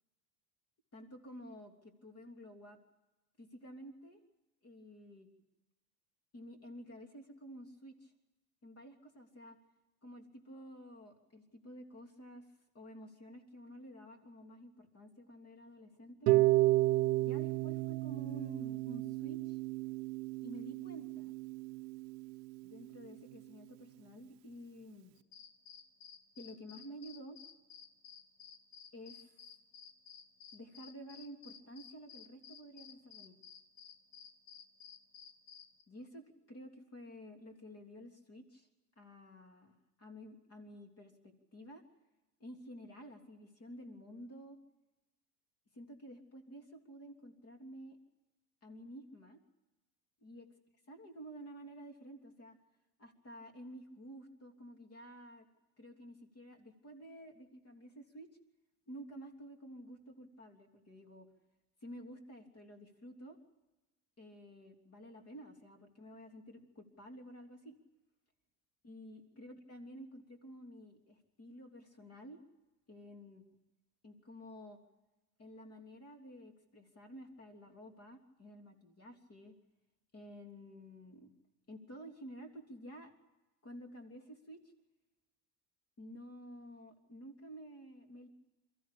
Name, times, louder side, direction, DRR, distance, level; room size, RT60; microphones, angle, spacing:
voice 1, 0.9-2.8 3.4-4.2 4.6-5.3 6.3-8.1 8.6-9.6 10.0-12.5 12.7-16.3 17.2-19.6 20.4-21.3 22.6-25.1 26.4-27.4 28.9-29.4 30.5-33.4 35.9-38.7 39.0-41.8 42.4-44.6 45.7-48.0 48.6-49.4 50.2-50.5 50.9-52.6 53.0-55.5 55.8-58.3 58.9-61.3 61.8-63.4 64.2-67.8 68.8-72.4 72.9-73.4 74.0-74.8 75.4-79.5 80.1-81.3 81.7-83.1 83.6-84.6 86.0-88.3, equal, 30° left, 5 dB, 3.3 m, -51 dB
Harp, 16.3-22.3, right 19 dB, 75° right, 0.8 m, -32 dB
sound 1, 25.2-35.8, left 7 dB, 65° left, 2.1 m, -55 dB
23.0 x 14.5 x 8.6 m, 1.1 s
hypercardioid pair, 90°, 48 cm